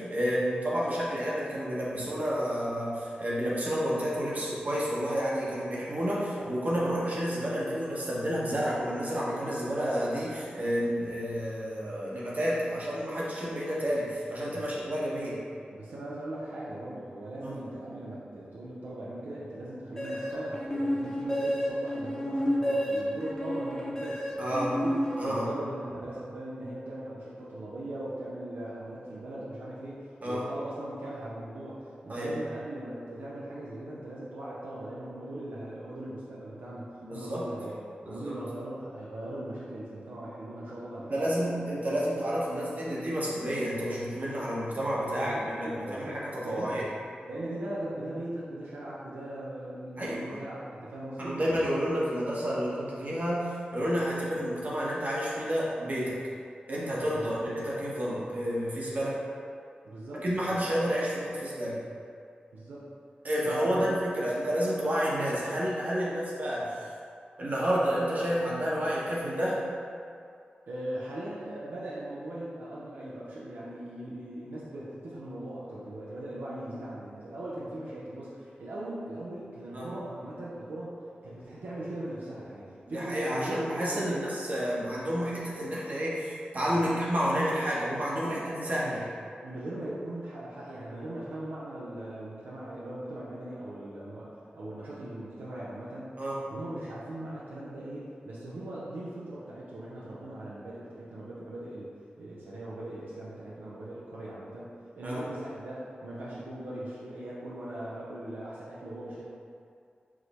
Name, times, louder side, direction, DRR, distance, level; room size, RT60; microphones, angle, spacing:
voice 1, 0.0-15.4 17.4-17.5 24.4-24.7 25.2-25.5 30.2-30.4 32.1-32.3 37.0-37.5 38.0-38.4 41.1-46.8 50.0-50.4 51.2-56.2 56.7-59.2 60.2-61.8 63.2-66.9 67.4-69.6 79.7-79.9 82.9-89.0 96.2-96.4 105.0-105.2, equal, 55° right, -6 dB, 1.0 m, -30 dB
voice 2, 15.7-24.9 25.2-37.8 38.0-41.3 45.1-46.8 47.3-51.4 57.1-57.3 59.8-60.7 62.5-62.8 63.4-63.9 70.7-83.6 83.9-84.2 86.7-87.0 88.2-89.0 89.4-96.1 96.5-101.8 102.2-109.2, right 1 dB, 90° right, -8 dB, 0.5 m, -39 dB
sound 1, 20.0-25.8, equal, 15° left, 0.8 m, -31 dB
4.8 x 2.1 x 4.1 m, 2.3 s
cardioid pair, 55°, 3 cm